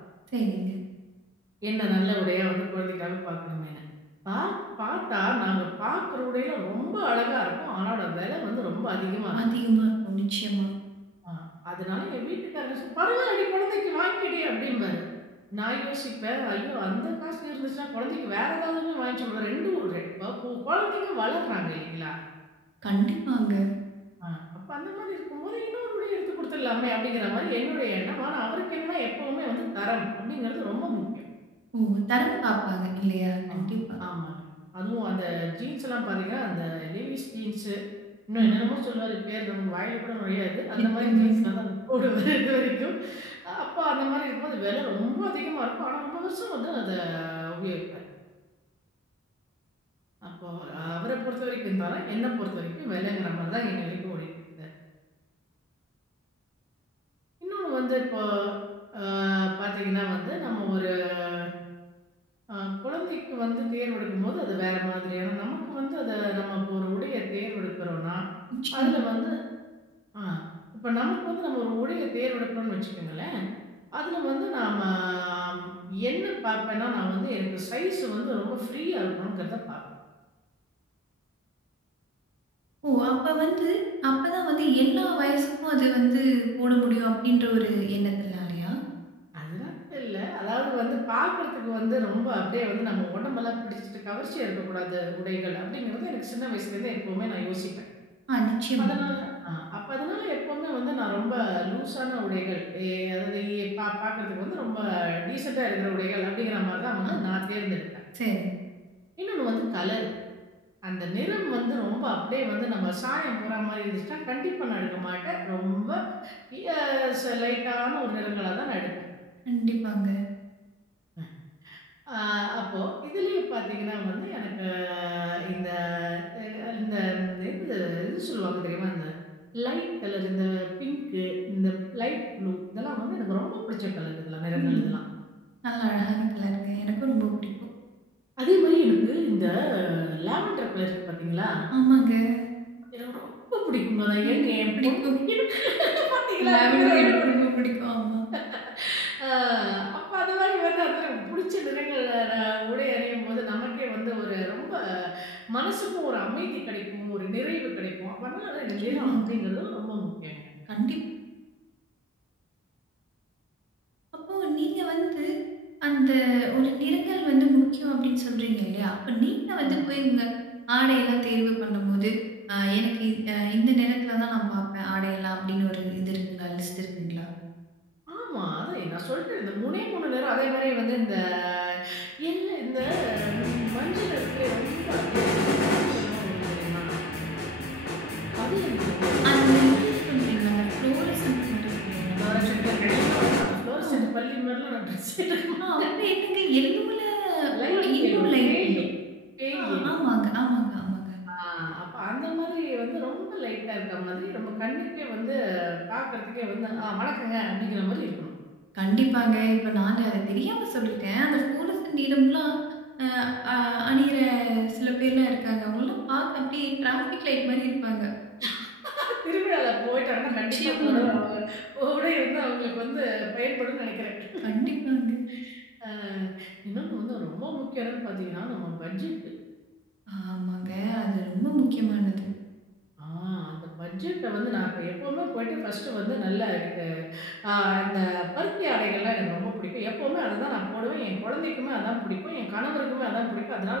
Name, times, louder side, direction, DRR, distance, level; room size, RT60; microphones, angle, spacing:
voice 1, 0.3-0.8 9.3-10.7 22.8-23.7 31.7-34.0 38.4-38.6 40.8-41.5 68.5-69.0 82.8-88.8 98.3-99.1 107.0-107.2 108.2-108.5 119.5-120.2 134.5-135.0 135.6-137.5 141.7-142.5 144.2-144.5 144.8-145.2 146.4-148.3 158.9-159.4 160.7-161.0 164.3-165.4 165.8-170.3 170.7-172.2 172.5-177.3 189.2-192.7 193.7-194.1 195.6-198.8 199.5-201.2 208.7-212.6 213.0-218.1 220.2-221.2 224.4-225.3 230.1-232.3, right 3 dB, 60° right, 1 dB, 0.6 m, -25 dB
voice 2, 1.6-3.8 4.3-9.4 11.2-15.1 15.5-22.2 24.2-24.4 24.7-31.0 33.5-33.7 34.0-34.5 34.7-37.8 38.3-48.0 50.2-54.3 54.6-54.7 57.4-58.6 58.9-61.5 62.5-68.2 68.7-69.4 70.1-70.4 70.7-73.5 73.9-79.8 89.3-97.7 98.8-107.9 109.2-110.1 110.8-118.9 121.2-121.3 121.6-121.8 122.1-129.1 129.5-135.0 138.4-141.7 142.9-147.5 148.3-160.5 169.6-169.9 178.1-187.0 188.4-189.8 192.2-195.9 196.4-196.5 197.5-198.8 199.4-200.0 201.3-208.3 218.4-224.4 225.3-229.2 233.0-243.8, equal, 15° right, -2 dB, 0.5 m, -29 dB
sound 1, 182.8-193.4, left 1 dB, 50° left, 0.6 m, -29 dB
5.1 x 3.2 x 2.8 m, 1.2 s
head